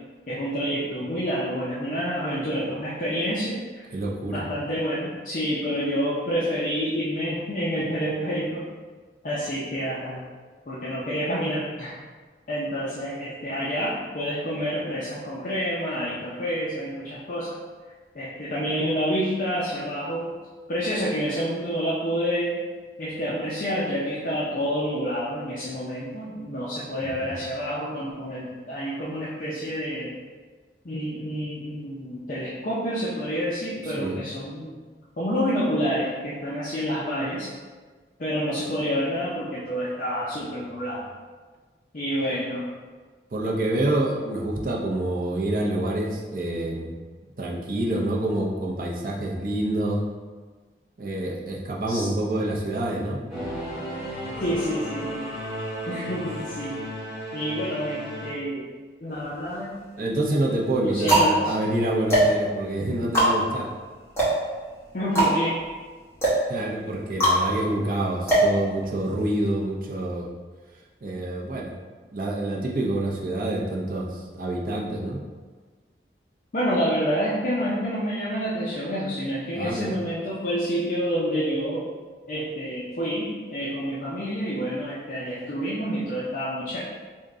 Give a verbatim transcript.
es un trayecto muy largo, es una aventura, es una experiencia. Qué locura. Bastante buena. Sí, pero yo preferí irme en el teleférico, así que, porque no quería caminar. Entonces, este, allá puedes comer fresas con crema, hay cafés, hay muchas cosas. Este, también hay una vista hacia abajo preciosa que en ese momento no la pude este, apreciar, ya que estaba todo nublado en ese momento. No se podía ver hacia abajo, con, con el, hay como una especie de ni, ni, telescopio, se podría decir, pero sí, que son como unos binoculares que están así en las valles, pero no se podía ver nada porque todo está súper nublado. Y bueno. Por lo que veo, nos gusta como ir a lugares eh, tranquilos, ¿no? Como con paisajes lindos. Eh, escapamos un poco de las ciudades, ¿no? Sí, sí, sí. Sí. Y bueno, eh, la verdad. Entonces no te puedo invitar a venir a Buenos Aires porque no te va a gustar. ¿Por qué? Claro, porque la verdad que es un caos, todo mucho ruido, mucho. Eh, bueno, la, la típica de una ciudad de tantos habitantes, ¿no? Bueno, la verdad es que no es que no me llama la atención eso, sino es que en ah, ese momento fue el sitio donde yo este, fui eh, con mi familia y bueno, este, allá estuvimos y todo estaba muy chévere.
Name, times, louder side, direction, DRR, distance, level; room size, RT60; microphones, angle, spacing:
voice 1, 0.3-3.6 4.3-8.6 9.2-10.2 10.7-11.9 12.5-17.5 18.1-20.3 20.7-22.5 23.0-30.1 30.8-34.8 35.2-37.5 38.2-41.1 41.9-42.6 51.9-52.0 54.4-55.4 55.9-56.8 57.3-58.7 59.0-59.8 60.8-61.5 64.9-65.6 76.5-81.9 82.3-86.8, equal, 45° left, -8 dB, 0.5 m, -28 dB
voice 2, 3.9-4.4 27.0-27.3 33.8-34.2 43.3-46.9 47.4-50.0 51.0-53.2 60.0-63.7 66.5-70.3 71.0-71.7 72.1-75.2 79.5-80.0, right 1 dB, 50° right, -3 dB, 0.5 m, -27 dB
Singing / Musical instrument, 53.3-58.3, equal, ahead, 1.2 m, -34 dB
sound 1, 59.1-59.8 60.5-69.3, right 1 dB, 15° left, 0.8 m, -23 dB
3.6 x 2.1 x 3.7 m, 1.4 s
head